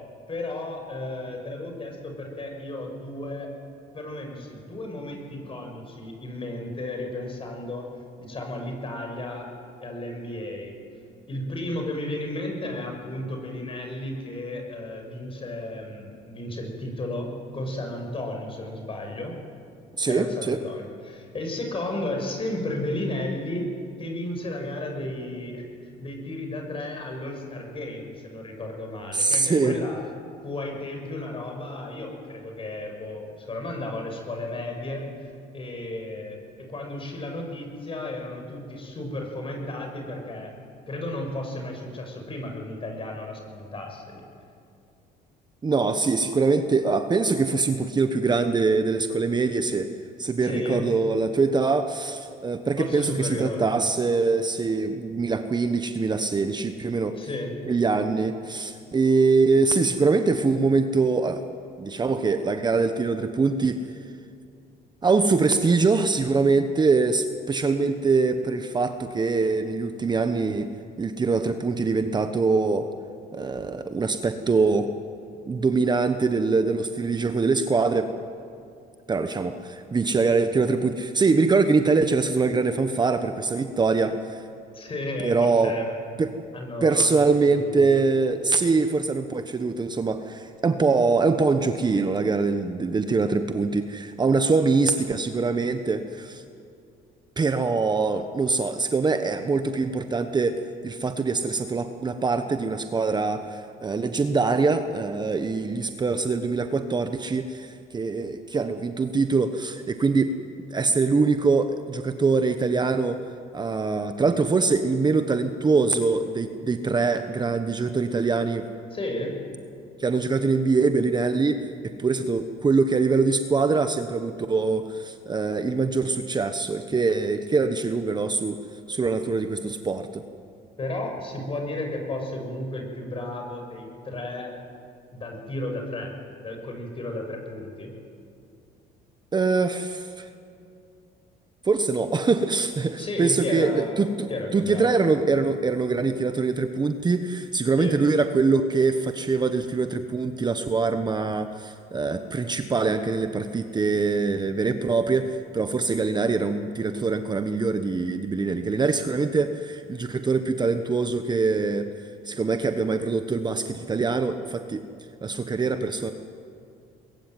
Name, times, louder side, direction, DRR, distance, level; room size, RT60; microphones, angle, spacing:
voice 1, 0.3-3.5 3.9-7.9 8.2-9.5 9.8-10.7 11.3-19.3 20.1-23.7 24.0-30.0 30.4-40.5 40.9-44.2 50.4-50.9 52.8-53.9 57.2-57.5 84.7-85.9 86.5-88.0 118.9-119.4 130.8-134.5 135.1-137.9 143.0-144.9 147.8-148.0, left 1 dB, 30° left, 3 dB, 6.1 m, -33 dB
voice 2, 20.0-20.6 29.1-29.8 45.6-49.9 50.2-57.2 57.6-61.4 61.8-63.8 65.0-70.7 71.0-72.9 73.3-74.9 75.5-78.1 79.1-84.5 85.2-85.8 86.2-86.3 86.8-96.4 97.4-100.6 100.8-110.3 110.7-113.2 113.5-118.6 120.0-128.6 128.9-130.2 139.3-140.3 141.6-144.1 144.5-164.8 165.2-166.1, right 4 dB, 25° right, 8 dB, 1.1 m, -23 dB
23.0 x 21.5 x 9.2 m, 2.4 s
cardioid pair, 110°, 17 cm